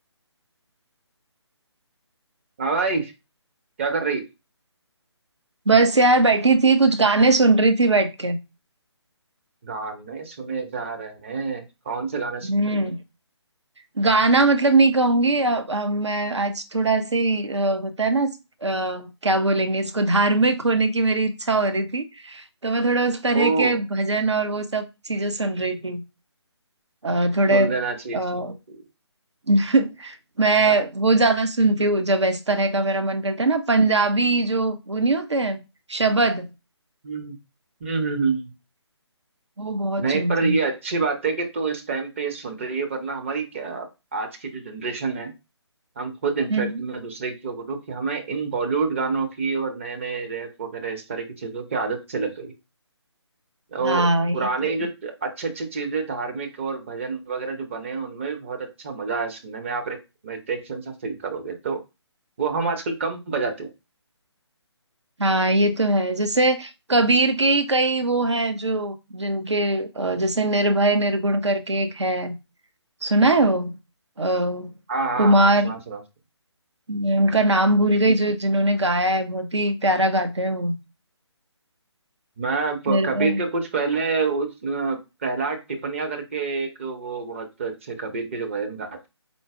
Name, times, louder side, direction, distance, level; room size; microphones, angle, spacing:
voice 1, 2.6-3.1 3.8-4.2 9.6-12.8 23.3-23.8 27.5-28.8 30.6-30.8 37.0-37.3 37.8-38.5 40.0-45.3 46.0-52.5 53.7-60.0 60.2-61.8 62.4-63.7 74.9-76.0 78.1-78.2 82.4-89.1, right 4 dB, 25° right, 0.6 m, -28 dB
voice 2, 5.7-8.4 12.4-13.0 14.0-18.3 18.6-26.0 27.0-27.7 28.1-28.5 29.5-35.6 35.9-36.5 39.6-40.6 46.5-46.8 53.8-54.4 65.2-72.3 73.0-73.7 74.2-74.7 75.2-75.7 76.9-80.8 82.9-83.4, right 2 dB, 75° right, 0.7 m, -21 dB
4.0 x 3.8 x 2.3 m
figure-of-eight pair, 145°, 15 cm